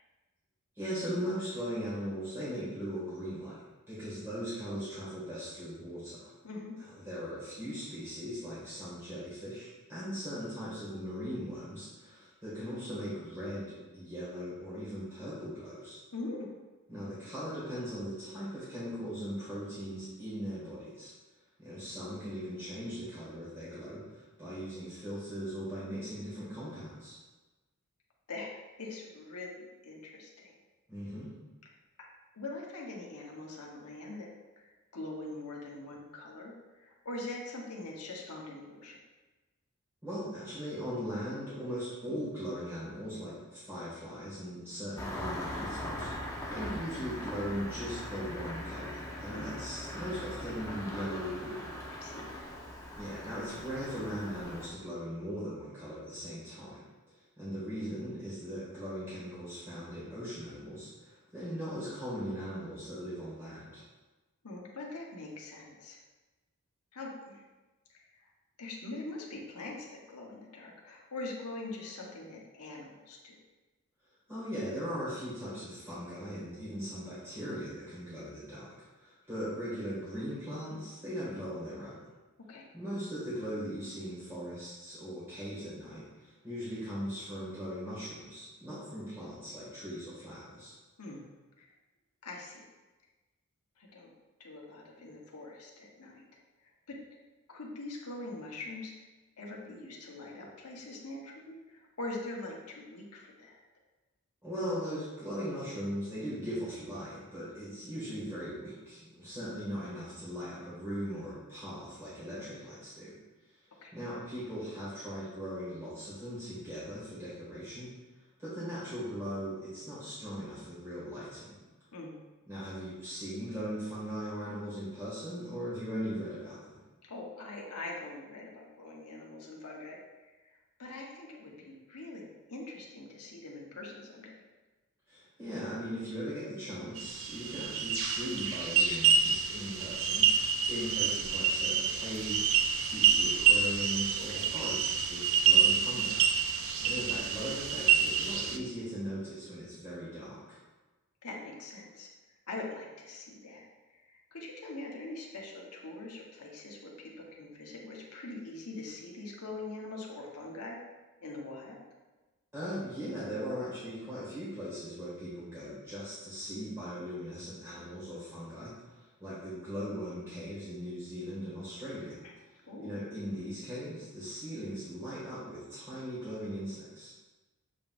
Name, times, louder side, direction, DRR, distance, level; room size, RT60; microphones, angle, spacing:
voice 1, 0.8-3.6 3.9-6.3 7.0-16.0 16.9-21.1 21.6-27.2 30.9-31.3 40.0-51.7 52.9-56.9 57.4-63.8 74.3-82.0 82.7-90.7 104.4-113.2 113.9-117.9 118.4-121.6 122.5-126.8 135.1-142.6 142.9-150.6 162.5-172.2 172.8-177.1, equal, 10° right, -11 dB, 2.0 m, -39 dB
voice 2, 6.4-6.8 16.1-16.5 28.3-28.5 28.8-30.6 31.6-31.7 32.0-32.1 32.3-34.3 34.6-39.0 49.3-49.6 51.9-52.5 64.4-66.0 66.9-67.4 67.9-68.3 68.6-73.4 82.5-82.7 91.0-91.2 91.6-91.7 92.2-92.6 93.8-94.1 94.4-96.2 96.6-97.0 97.5-99.1 99.4-103.6 112.4-112.6 113.8-113.9 121.9-122.1 127.0-134.4 144.2-144.5 151.2-152.1 152.5-153.6 153.9-160.8 161.2-161.8 172.2-172.3 172.6-172.9, left 2 dB, 90° left, -2 dB, 1.2 m, -43 dB
Engine starting, 45.0-54.7, left 1 dB, 15° left, 0.9 m, -41 dB
sound 1, 137.0-148.6, right 7 dB, 65° right, 0.5 m, -27 dB
7.5 x 5.1 x 2.6 m, 1.2 s
head